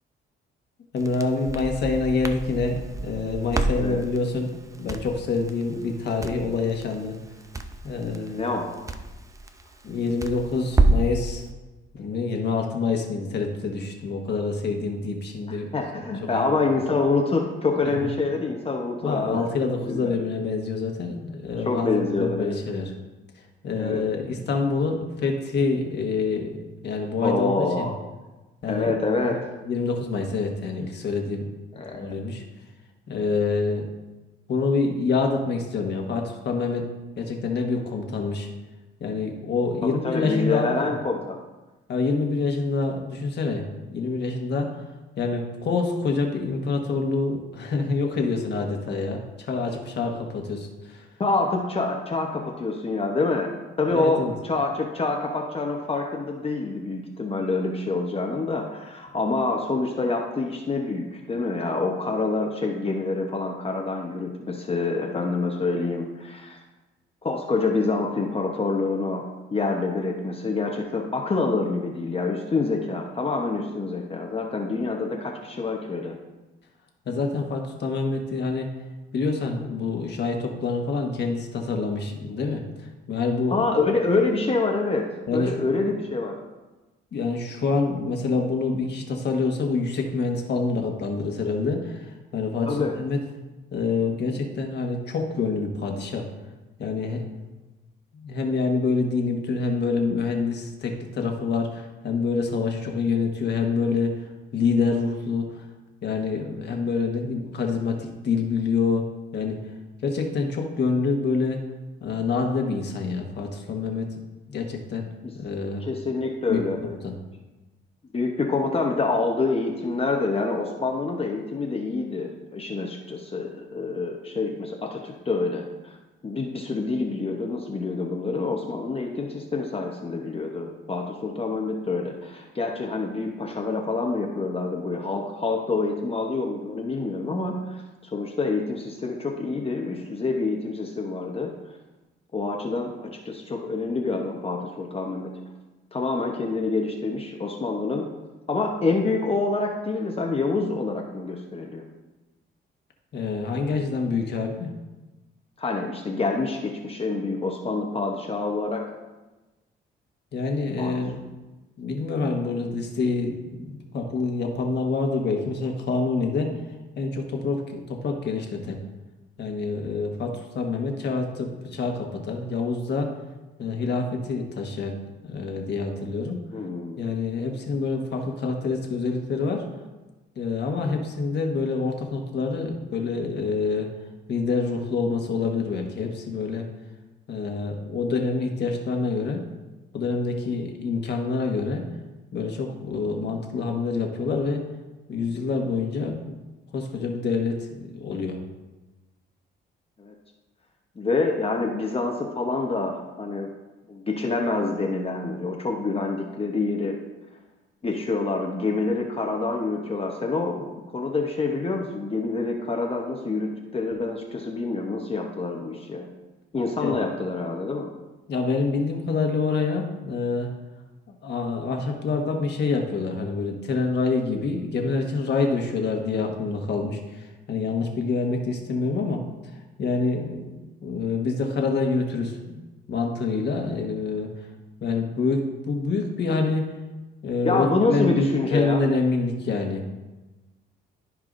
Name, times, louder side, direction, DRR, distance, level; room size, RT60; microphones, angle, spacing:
voice 1, 0.9-7.2 7.8-8.5 9.8-11.5 11.9-15.7 16.2-16.5 18.0-18.1 19.0-22.9 23.6-26.5 26.8-27.9 28.6-28.9 29.2-29.3 29.7-31.5 31.9-32.4 33.1-33.9 34.5-36.9 37.2-38.5 39.0-40.9 41.9-44.7 45.2-51.1 53.9-54.3 77.0-78.7 79.1-82.6 83.1-83.7 85.3-85.5 87.1-93.2 93.7-96.3 96.8-97.2 98.1-104.2 104.5-105.7 106.0-109.6 110.0-111.6 112.0-114.1 114.5-115.1 115.3-115.8 116.5-117.2 153.1-154.7 160.3-161.2 161.8-166.5 167.0-168.8 169.4-173.1 173.6-176.4 177.0-179.6 180.4-183.9 184.3-186.7 187.3-189.4 189.9-191.8 192.3-194.6 195.1-196.4 196.7-198.4 216.8-217.0 218.3-220.5 221.2-229.2 229.8-232.6 232.9-234.3 234.8-236.7 237.2-239.8, left 4 dB, 60° left, 2 dB, 1.4 m, -26 dB
Crackle, 1.0-11.2, right 2 dB, 15° right, 0.6 m, -29 dB
voice 2, 8.4-8.7 15.5-19.5 19.8-20.2 21.6-22.6 23.7-24.0 27.2-27.9 28.7-29.4 31.7-32.0 39.8-41.4 51.2-53.5 53.8-66.6 67.2-76.2 83.5-86.4 92.7-92.9 115.2-115.3 115.8-116.8 118.1-126.0 126.2-141.5 142.3-145.4 145.9-148.1 148.5-151.8 155.6-158.9 160.8-161.1 176.5-176.9 200.0-200.1 201.0-203.5 203.9-207.0 207.8-216.1 216.5-217.9 237.4-238.8, left 3 dB, 30° left, 1 dB, 0.9 m, -27 dB
14.0 x 4.8 x 2.6 m, 1.1 s
cardioid pair, 90°, 20 cm